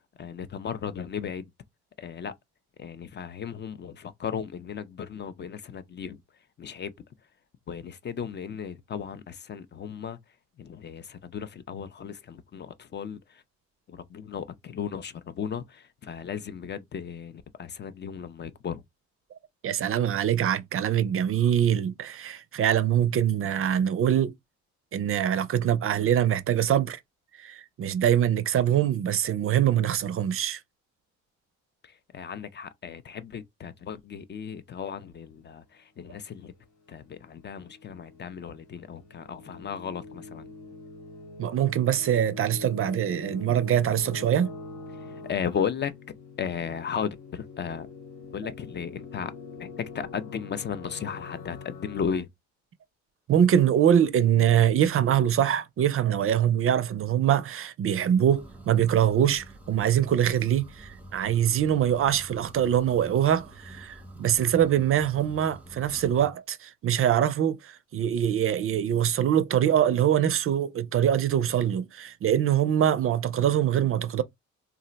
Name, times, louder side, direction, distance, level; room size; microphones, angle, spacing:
voice 1, 0.2-1.4 2.0-2.3 2.8-6.2 6.6-6.9 7.7-13.4 13.9-18.8 31.8-36.5 36.9-40.4 44.9-45.9 46.4-47.9 48.3-49.3 49.6-52.3, left 7 dB, 35° left, 0.4 m, -35 dB
voice 2, 19.6-24.3 24.9-27.0 27.4-30.6 41.4-44.5 53.3-74.2, right 10 dB, 45° right, 0.4 m, -24 dB
sound 1, 37.2-52.1, left 3 dB, 75° left, 1.0 m, -44 dB
sound 2, 58.3-66.3, right 1 dB, 5° right, 0.6 m, -47 dB
2.4 x 2.0 x 3.9 m
cardioid pair, 90°, 30 cm